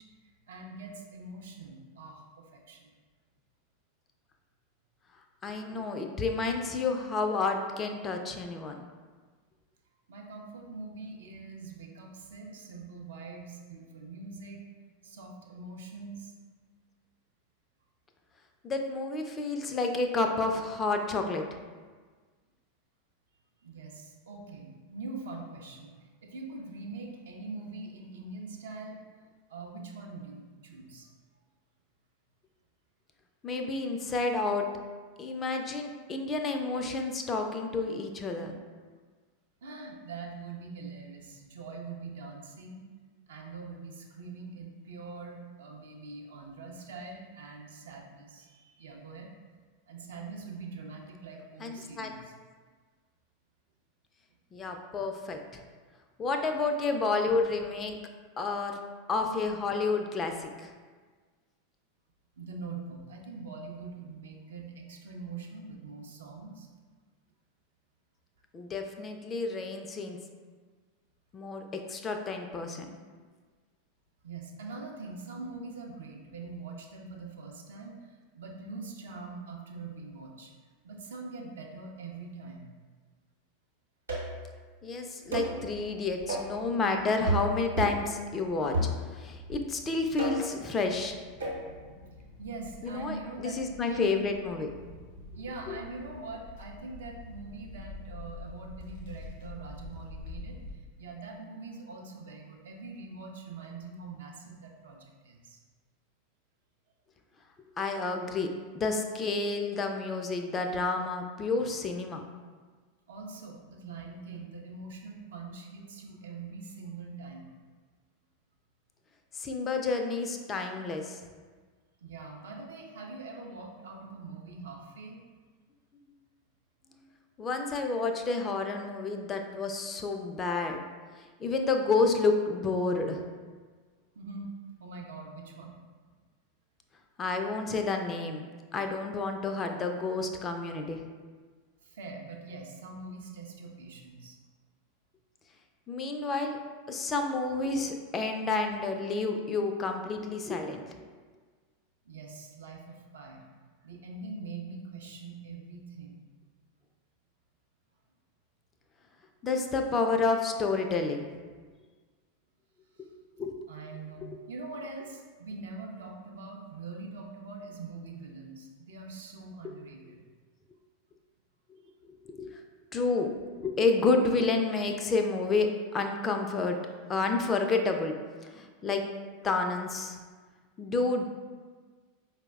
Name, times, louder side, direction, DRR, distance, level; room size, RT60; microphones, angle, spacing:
voice 1, 0.0-2.9 10.1-14.6 15.0-16.3 23.6-29.0 29.5-31.1 39.6-42.8 43.3-49.3 49.9-52.2 62.4-66.7 74.2-80.5 80.8-82.7 92.4-93.6 93.8-94.2 95.3-100.6 101.0-105.6 113.1-117.5 122.0-125.2 134.2-134.5 134.8-135.8 141.8-144.4 152.1-153.5 153.8-156.2 163.0-163.1 163.7-170.2, right 3 dB, 70° right, 1 dB, 0.4 m, -43 dB
voice 2, 5.4-8.9 18.6-21.4 33.4-34.6 35.2-38.6 51.6-52.1 54.5-55.6 56.2-58.0 58.4-58.8 59.1-60.7 68.5-70.2 71.3-71.6 71.9-72.9 84.8-91.2 92.8-94.7 95.7-95.8 107.8-108.5 108.7-112.3 119.3-121.2 127.4-130.8 131.2-133.2 137.2-138.5 138.7-141.0 145.9-146.6 146.9-151.0 159.4-161.3 163.4-163.6 169.6-169.7 172.1-172.6 172.9-176.8 177.1-178.1 178.4-179.0 179.4-180.2 180.8-181.3, left 3 dB, 25° left, 4 dB, 0.3 m, -30 dB
sound 1, 84.1-84.5 85.3-85.6 86.3-86.6 87.3-87.5 87.8-88.1 88.7-89.3 90.2-90.6 91.4-91.6, right 1 dB, 85° right, 0.8 m, -31 dB
sound 2, 85.2-100.7, left 2 dB, 65° left, 0.7 m, -48 dB
4.4 x 2.0 x 2.3 m, 1.5 s
figure-of-eight pair, 85°, 0 cm